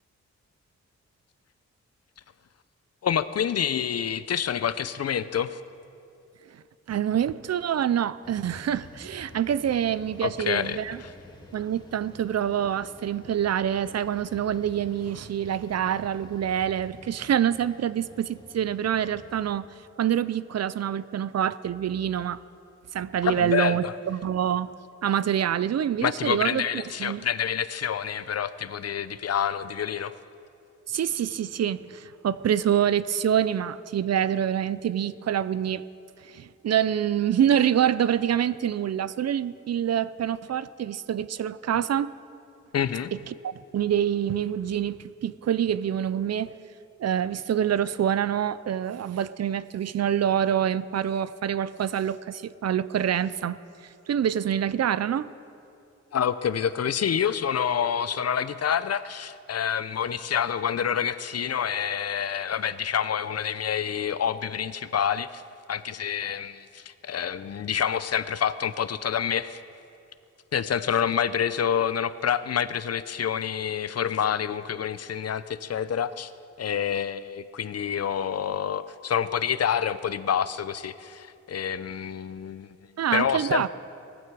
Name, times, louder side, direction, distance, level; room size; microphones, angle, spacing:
voice 1, 3.0-5.6 10.2-11.1 23.2-23.9 26.0-30.1 42.7-43.1 56.1-65.4 65.7-69.6 70.5-76.3 76.6-82.7 83.1-83.7, left 8 dB, 55° left, 0.6 m, -27 dB
voice 2, 6.9-11.0 11.5-19.7 20.0-22.4 22.9-24.7 25.0-27.2 30.9-35.8 36.2-42.1 43.1-46.5 47.0-53.6 54.1-55.3 83.0-83.7, right 9 dB, 60° right, 0.5 m, -26 dB
sound 1, 8.2-19.5, left 1 dB, 15° left, 1.8 m, -49 dB
19.0 x 14.5 x 4.7 m
wide cardioid pair, 105°, 30 cm